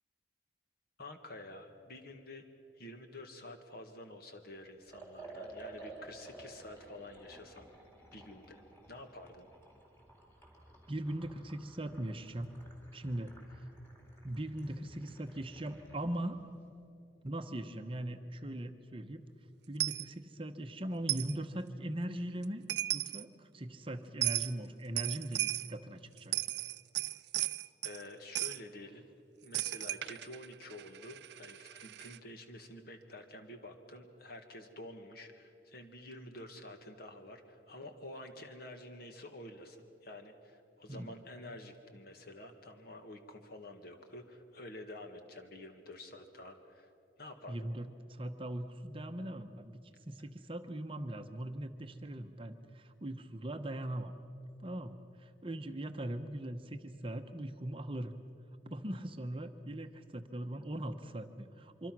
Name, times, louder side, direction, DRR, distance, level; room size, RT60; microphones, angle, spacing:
voice 1, 1.0-2.4 2.8-7.7 8.1-8.6 8.9-9.5 27.8-29.1 29.4-46.9 47.2-47.7, left 1 dB, 50° left, 5 dB, 1.8 m, -49 dB
Liquid, 4.9-16.1, right 2 dB, 10° left, 3.9 m, -53 dB
voice 2, 10.9-12.6 12.9-13.4 14.2-16.4 17.2-19.2 19.7-22.6 22.9-26.4 40.9-41.1 47.5-54.1 54.6-58.2 58.7-61.9, right 1 dB, 25° right, 7 dB, 0.9 m, -40 dB
Coin (dropping), 19.8-20.1 21.1-21.3 22.4-22.5 22.7-23.2 24.2-24.5 25.0-25.7 26.2-28.0 28.4-28.6 29.5-32.2, right 16 dB, 55° right, 0.4 m, -35 dB
25.5 x 24.5 x 6.1 m, 2.6 s
head